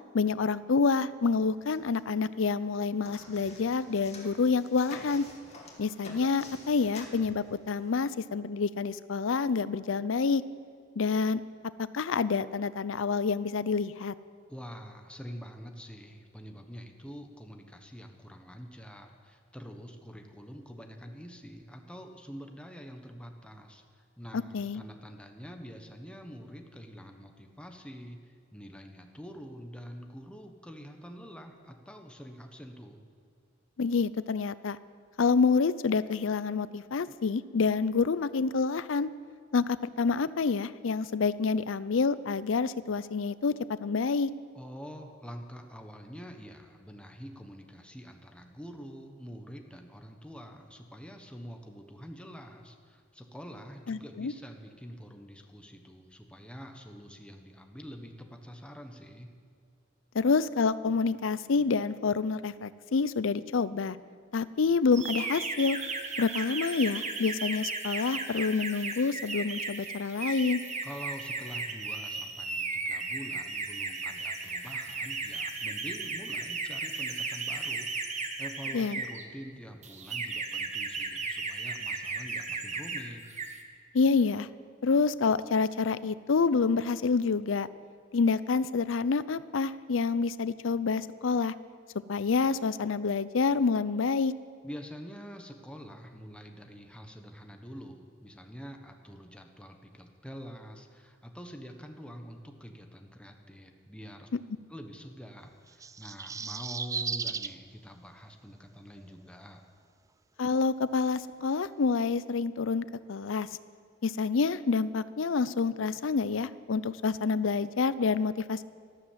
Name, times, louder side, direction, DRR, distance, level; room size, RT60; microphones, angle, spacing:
voice 1, 0.1-5.3 5.8-10.4 11.0-11.4 11.9-14.1 24.3-24.8 33.8-34.8 35.2-39.1 39.5-43.6 43.8-44.3 53.9-54.3 60.1-64.0 64.3-65.8 66.2-70.6 78.7-79.0 83.9-84.5 84.8-87.7 88.1-91.5 92.1-94.3 110.4-113.5 114.0-118.6, left 4 dB, 75° left, 16 dB, 0.5 m, -28 dB
sound 1, 1.5-2.4 2.6-8.0, left 2 dB, 35° left, 2.3 m, -50 dB
voice 2, 14.5-33.1 44.5-59.3 70.8-83.3 94.6-104.3 104.7-109.6, equal, 5° left, 4 dB, 1.2 m, -46 dB
sound 2, 64.9-79.2 79.8-83.0 83.3-83.6, right 4 dB, 40° right, 1.3 m, -35 dB
sound 3, 105.7-107.6 109.0-109.1, right 5 dB, 15° right, 0.3 m, -35 dB
13.0 x 12.5 x 7.4 m, 2.2 s
head